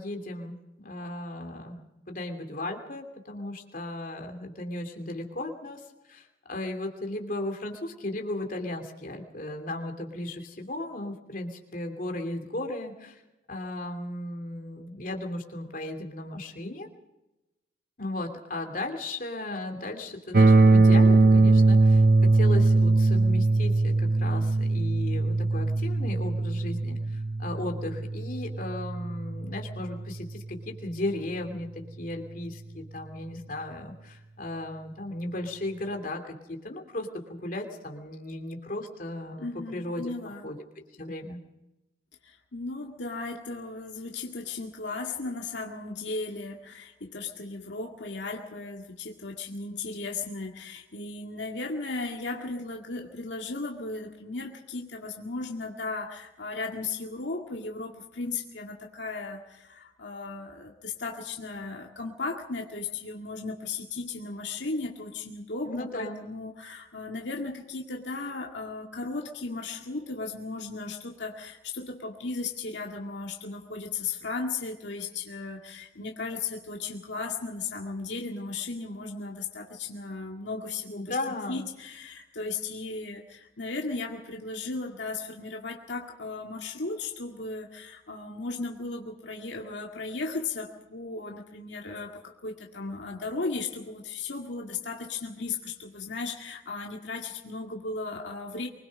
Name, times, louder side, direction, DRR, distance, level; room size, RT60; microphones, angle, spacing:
voice 1, 0.0-5.8 6.1-13.2 13.5-16.9 18.0-31.7 32.0-40.6 41.0-41.4 65.6-66.2 80.9-81.6, left 1 dB, 50° left, 3 dB, 2.9 m, -36 dB
sound 1, 20.3-30.3, right 3 dB, 50° right, 0.6 m, -21 dB
voice 2, 39.4-40.5 42.2-81.2 81.5-98.7, left 3 dB, 75° left, 0 dB, 2.1 m, -36 dB
24.5 x 21.0 x 5.4 m, 0.97 s
head